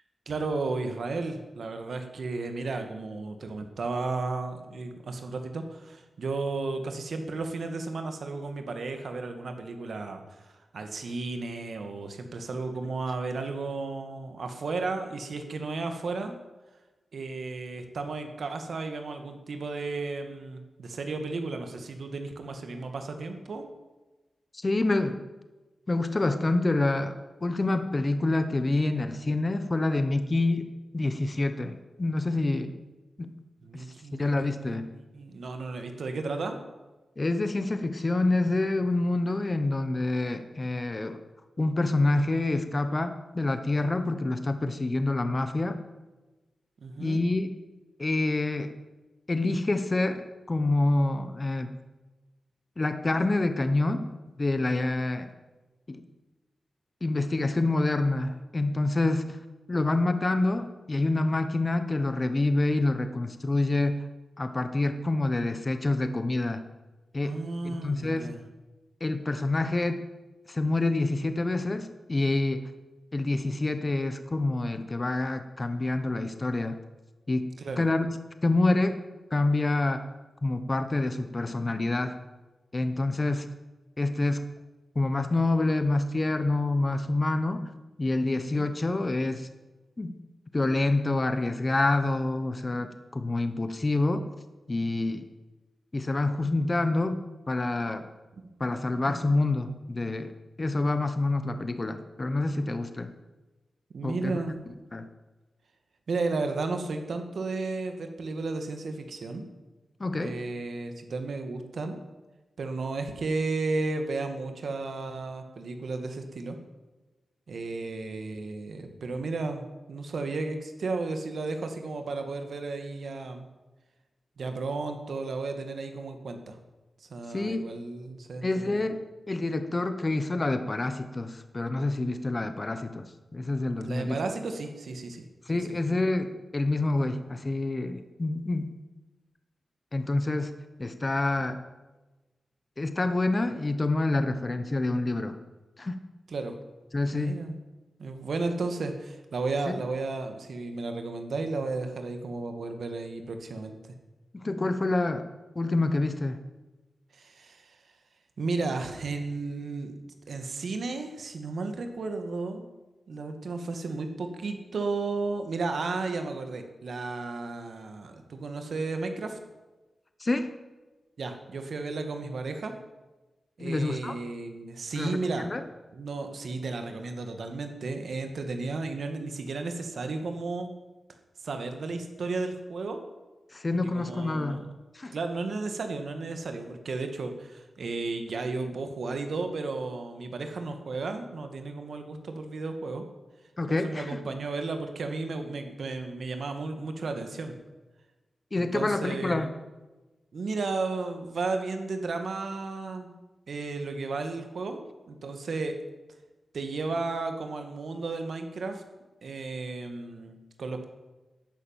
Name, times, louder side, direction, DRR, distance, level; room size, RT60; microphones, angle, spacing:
voice 1, 0.3-16.3 17.1-23.7 33.6-36.6 46.8-47.2 67.2-68.4 77.6-77.9 88.5-88.7 99.1-99.2 103.9-104.6 106.1-109.4 110.2-112.0 112.6-116.6 117.5-123.5 124.4-126.6 127.0-128.8 133.8-135.3 135.5-135.9 146.3-146.5 147.0-147.6 148.0-153.9 157.1-157.8 158.4-159.9 160.3-162.6 163.1-169.4 171.2-172.7 173.6-175.5 175.9-180.7 181.4-183.0 183.8-184.6 185.1-193.0 193.7-197.6 198.7-199.5 200.3-203.1 203.5-204.8 205.1-205.7 206.5-208.8 209.2-210.8, right 3 dB, 65° right, 6 dB, 2.1 m, -33 dB
voice 2, 24.5-25.2 25.9-30.7 30.9-32.7 33.2-33.3 33.7-33.8 34.2-34.9 37.2-41.2 41.6-45.8 47.0-47.5 48.0-48.7 49.3-51.7 52.8-55.3 55.9-56.0 57.0-59.4 59.7-64.0 64.4-66.6 67.1-67.4 67.6-68.4 69.0-70.0 70.5-72.6 73.1-76.8 77.3-77.5 77.8-79.0 79.3-80.0 80.4-82.1 82.7-83.5 84.0-84.4 84.9-87.7 88.0-89.5 90.0-90.1 90.5-94.2 94.7-95.3 95.9-97.2 97.5-98.1 98.6-103.1 104.0-104.4 104.9-105.0 110.0-110.4 127.3-127.7 128.4-134.2 135.5-138.7 139.9-140.5 140.8-141.6 142.8-145.4 145.8-145.9 146.9-147.4 149.7-149.8 154.3-155.3 155.5-156.4 170.2-170.5 173.6-174.2 175.0-175.6 183.5-184.6 184.9-185.1 193.6-194.2 198.5-199.5, left 2 dB, 25° left, 9 dB, 1.1 m, -27 dB
12.0 x 11.0 x 9.1 m, 1.1 s
wide cardioid pair, 140°, 0 cm